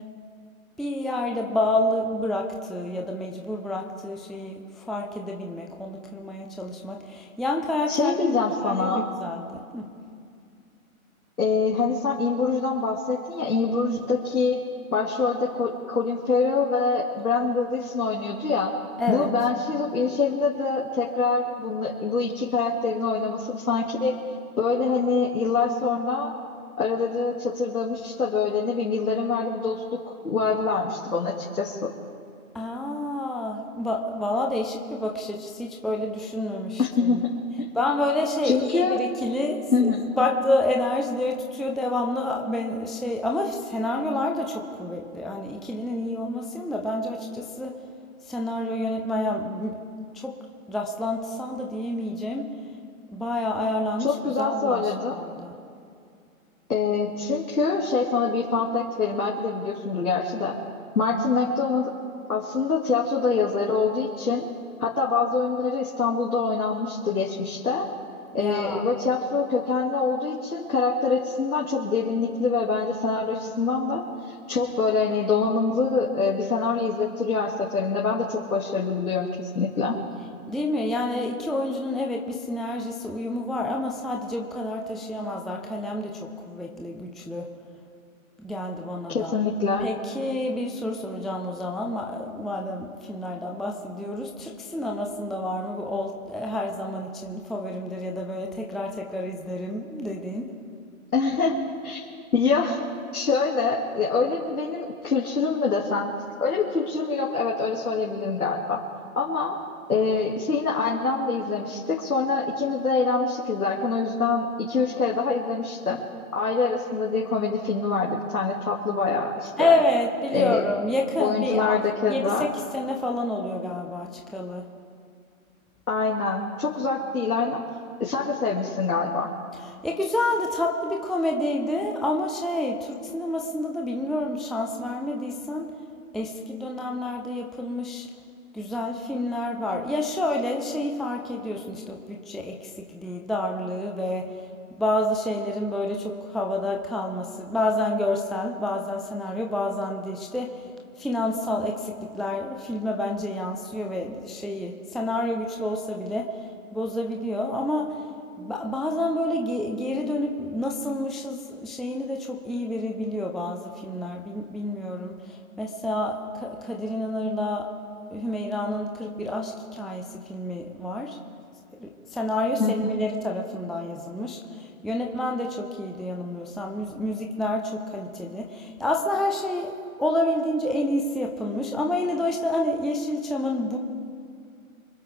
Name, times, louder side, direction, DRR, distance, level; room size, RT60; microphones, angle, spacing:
voice 1, 0.8-9.9 19.0-19.3 32.5-37.2 37.7-47.8 48.3-49.8 50.1-50.4 50.7-52.5 53.1-55.5 68.4-68.8 80.5-87.5 88.4-89.3 89.8-100.5 119.6-121.8 122.1-124.6 129.8-135.7 136.1-138.1 138.5-144.4 144.8-150.6 151.0-156.5 156.7-158.0 158.4-167.7 168.1-171.2 171.8-179.7 180.0-183.8, left 1 dB, ahead, 0 dB, 0.4 m, -28 dB
voice 2, 7.9-9.0 11.4-14.6 14.9-18.7 19.1-24.2 24.6-26.3 26.8-30.0 30.2-31.9 36.8-37.3 38.4-39.0 39.7-40.1 54.0-55.2 56.7-60.5 61.0-61.9 62.3-64.5 64.8-67.9 68.3-80.0 89.1-89.9 101.1-101.6 101.8-102.0 102.3-102.9 103.1-106.1 106.4-108.8 109.2-109.6 109.9-116.0 116.3-119.8 120.3-120.6 121.2-122.5 125.9-127.6 128.0-129.3 172.6-173.0, left 4 dB, 80° left, -3 dB, 2.5 m, -25 dB
26.0 x 12.5 x 3.5 m, 2.3 s
hypercardioid pair, 170°, 43 cm